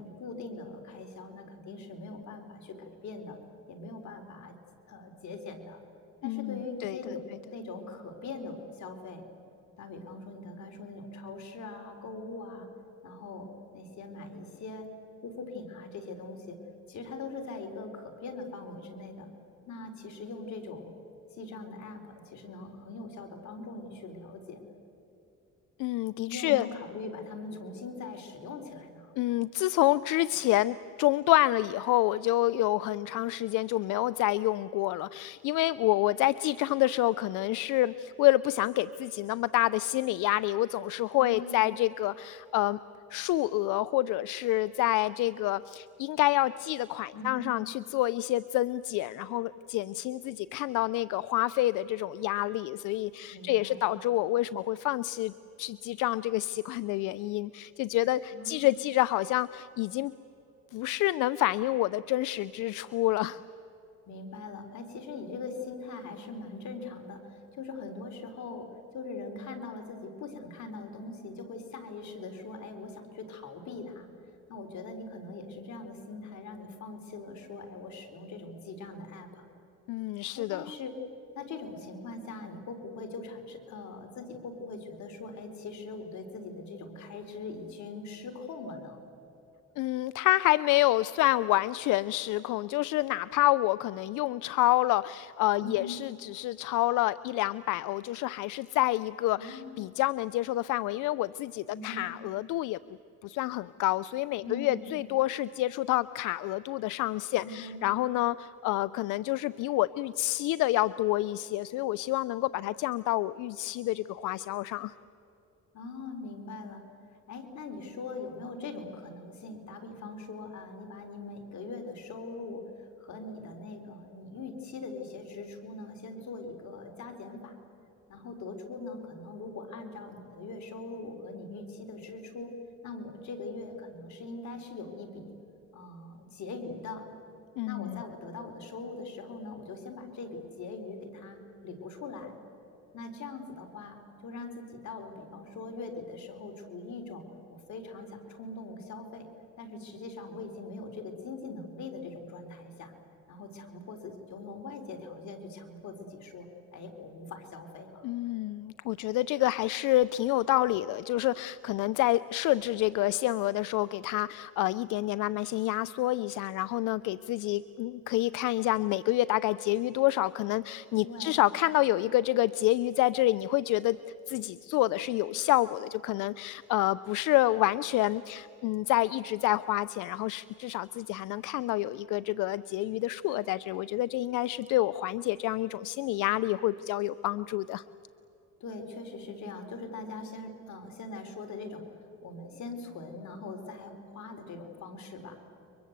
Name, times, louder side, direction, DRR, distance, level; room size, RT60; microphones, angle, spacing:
voice 1, 0.0-3.4 3.7-4.5 4.9-5.8 6.2-7.2 7.5-9.3 9.8-12.7 13.0-13.5 13.7-14.9 15.2-16.6 16.9-19.3 19.7-20.9 21.4-24.6 26.3-29.1 41.2-41.7 47.1-47.5 53.3-54.0 58.3-58.8 64.0-68.7 68.9-74.1 74.5-79.4 80.4-80.9 81.3-89.0 95.6-96.0 99.4-99.8 101.7-102.1 104.4-104.9 107.4-107.8 115.7-116.8 117.3-122.6 123.0-127.6 128.1-132.5 132.8-135.3 135.7-137.1 137.6-142.4 142.9-147.2 147.7-149.3 149.6-152.9 153.3-156.5 156.7-158.1 171.0-171.4 188.6-191.9 192.2-195.4, left 3 dB, 65° left, 4 dB, 4.1 m, -41 dB
voice 2, 6.2-7.1 25.8-26.7 29.2-42.8 43.1-55.3 55.6-60.1 60.7-63.4 79.9-80.7 89.8-102.8 103.2-114.9 137.6-138.0 158.0-187.8, left 17 dB, 90° left, 17 dB, 0.5 m, -28 dB
30.0 x 24.0 x 8.0 m, 2.8 s
cardioid pair, 90°, 30 cm